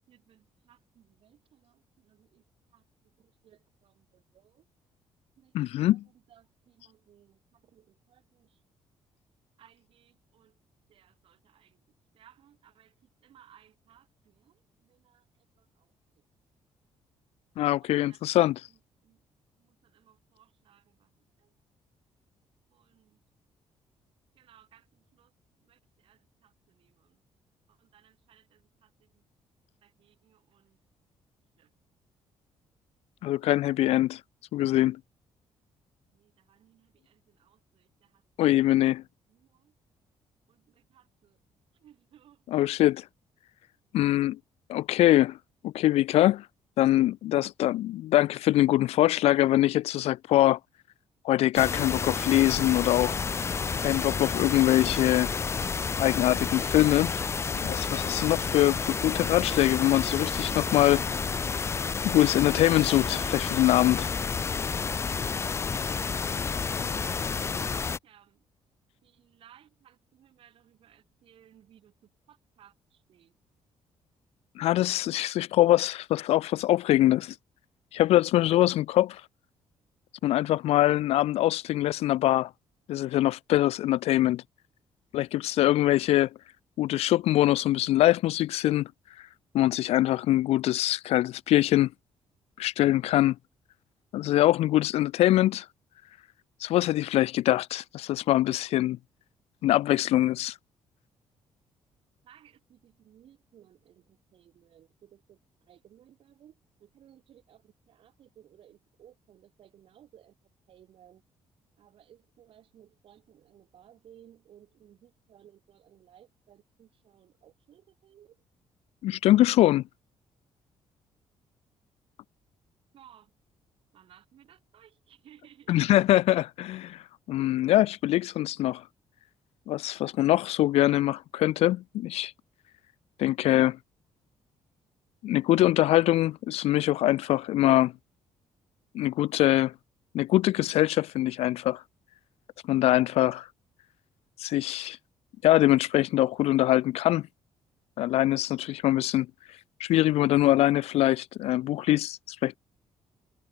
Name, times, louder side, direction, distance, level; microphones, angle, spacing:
voice 1, 0.0-4.7 5.4-8.6 9.6-10.6 10.9-11.9 12.1-16.2 17.8-19.2 19.6-21.5 22.7-23.2 24.3-27.2 27.7-29.2 29.8-30.8 31.6-31.7 36.1-38.2 38.6-38.8 39.3-39.7 40.5-41.4 41.7-42.5 67.3-68.4 69.0-71.9 72.3-73.4 102.2-110.3 110.7-111.2 111.8-118.4 122.9-123.3 123.9-125.8 128.1-128.2, right 10 dB, 55° right, 7.3 m, -60 dB
voice 2, 5.5-6.0 17.6-18.6 33.2-34.2 34.5-35.0 38.4-39.0 42.5-43.0 43.9-44.4 44.7-45.4 45.6-46.4 46.8-50.6 51.2-53.2 53.8-55.3 56.0-57.2 57.6-61.0 62.0-64.1 74.6-77.3 77.9-79.2 80.2-82.5 82.9-84.4 85.1-86.3 86.8-88.9 89.5-91.9 92.6-93.4 94.1-95.7 96.6-99.0 99.6-100.5 119.0-119.8 125.7-127.0 127.3-128.8 129.7-132.3 133.2-133.8 135.2-137.9 138.9-139.7 140.1-141.8 142.7-143.5 144.4-145.0 145.4-147.3 148.0-149.3 149.8-152.6, left 15 dB, 70° left, 0.4 m, -23 dB
sound 1, 51.6-68.0, left 5 dB, 25° left, 0.9 m, -30 dB
cardioid pair, 165°, 11 cm